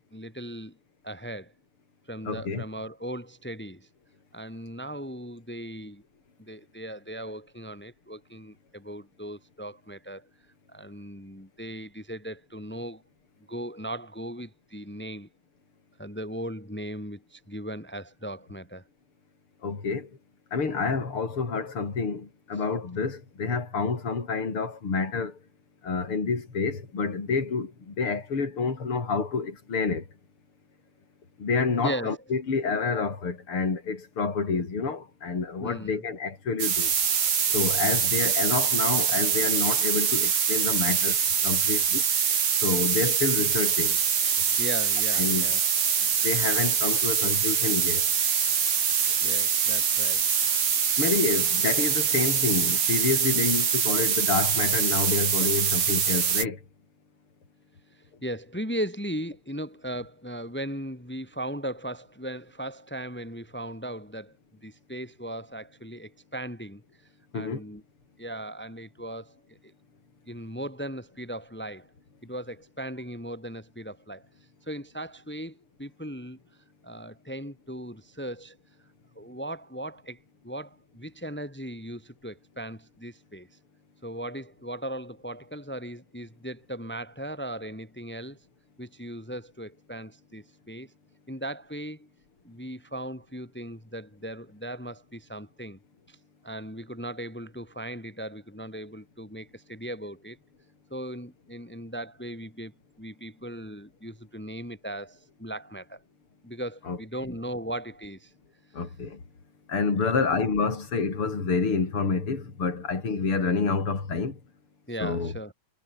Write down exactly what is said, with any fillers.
little ahead from the Okay. from our old studies, and now they they they are they are working on it, working about those dark matter, and they decided to no go not go with the name, uh, the old name which given as dark matter. Okay. I mean, I have also heard something about this. They have found some kind of matter uh, in this space, but they do they actually don't know how to explain it. They are not Yes. completely aware of it and its properties, you know, and what they can Mm. actually do. So as they are, as of now, as they are not able to explain the matter completely, so they're still researching Yeah, yeah, and yeah. they haven't come to a conclusion yet. Yes, that's right. Maybe yes, that is the same thing. Previously, they used to call it the dark matter. Now they are calling it something else, right? Yes, previously, you know, uh, uh, when we found out first, when first time when we found out that the space was actually expanding, Mm-hmm. and yeah, and it was i- i- in more than the speed of light. It was expanding in more than a speed of light. So in such way, people uh, tend to research what what ex- what which energy used to expand this space. So what is what are all the particles, or is is that a matter or anything else which uses to expand this space? In that way, we found few things that there there must be something, and we could not able to find it, or we could not able to make a study about it. So in in, in that way, we pe- we people used to name it as black matter, because we don't Okay. know what it is. Okay. And Yeah. brother, I must say it was very informative, but I think we are running out of time. Yeah, So sure.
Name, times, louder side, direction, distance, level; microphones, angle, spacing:
voice 1, 0.1-0.8 1.0-1.5 2.0-3.9 4.3-6.0 6.4-10.3 10.7-13.0 13.5-15.3 16.0-18.8 22.5-22.6 31.8-32.2 35.6-36.0 44.6-45.6 49.2-50.3 57.9-64.4 64.6-66.8 67.3-67.8 68.2-69.7 70.2-71.9 72.2-74.3 74.6-76.4 76.8-78.6 79.1-83.6 84.0-88.4 88.8-90.9 91.3-92.1 92.4-95.8 96.1-96.2 96.4-100.4 100.9-106.0 106.4-108.3 109.9-110.3 114.9-115.5, right 1 dB, 5° left, 5.1 m, -38 dB
voice 2, 2.3-2.6 19.6-20.1 20.5-25.3 25.8-30.0 31.4-36.9 37.5-41.2 41.4-42.0 42.6-44.0 45.2-45.5 46.2-48.0 51.0-56.6 67.3-67.6 106.9-107.0 108.7-109.2 109.7-114.4 115.0-115.3, left 4 dB, 40° left, 5.5 m, -28 dB
sound 1, 36.6-56.4, right 7 dB, 80° right, 5.6 m, -24 dB
omnidirectional pair, 4.0 m